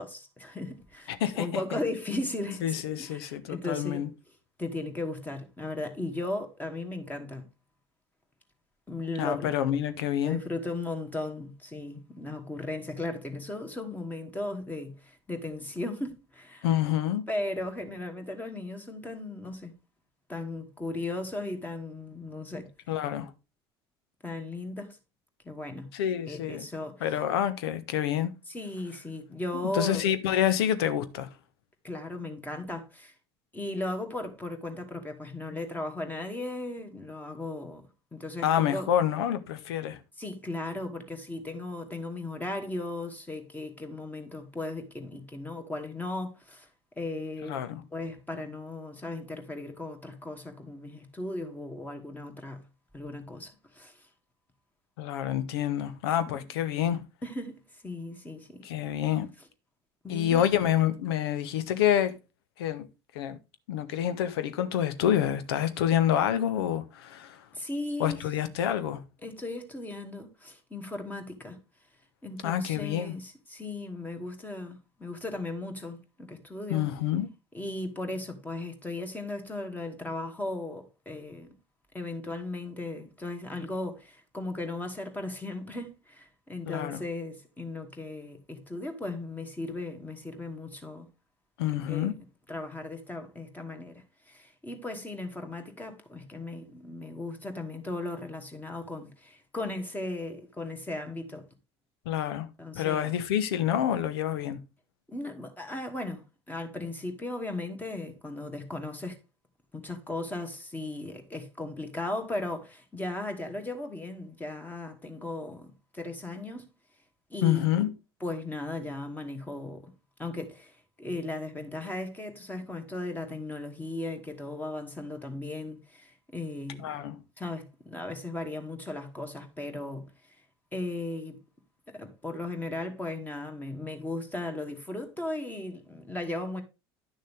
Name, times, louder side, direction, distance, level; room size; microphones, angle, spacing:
voice 1, 0.0-4.0 4.6-7.4 8.9-9.6 10.2-16.7 17.3-19.7 20.3-22.7 24.2-25.0 25.4-25.9 26.3-27.1 28.5-30.0 31.8-33.1 33.5-37.8 38.1-38.9 40.2-46.7 47.0-47.7 47.9-52.6 52.9-54.1 56.3-56.4 57.2-58.6 60.0-60.5 67.5-68.3 69.2-71.6 72.2-76.8 77.5-81.5 81.9-91.1 91.9-92.2 92.5-101.5 102.6-103.1 105.1-109.2 109.7-116.7 117.3-117.6 118.2-119.9 120.2-126.9 127.4-130.1 130.7-131.4 131.9-136.6, left 2 dB, 15° left, 2.3 m, -36 dB
voice 2, 1.1-1.5 1.7-1.8 2.6-4.1 9.2-10.4 16.6-17.2 22.9-23.3 25.9-26.7 27.0-28.3 29.6-31.3 38.4-40.0 47.4-47.8 55.0-57.0 58.6-59.3 60.1-62.1 62.6-62.9 63.1-63.4 63.7-67.4 68.0-69.0 72.4-73.1 76.7-77.3 86.7-87.0 91.6-92.1 102.0-102.5 102.7-104.6 117.4-117.9 126.8-127.2, left 10 dB, 70° left, 1.0 m, -27 dB
11.0 x 6.5 x 3.5 m
figure-of-eight pair, 70°, 13 cm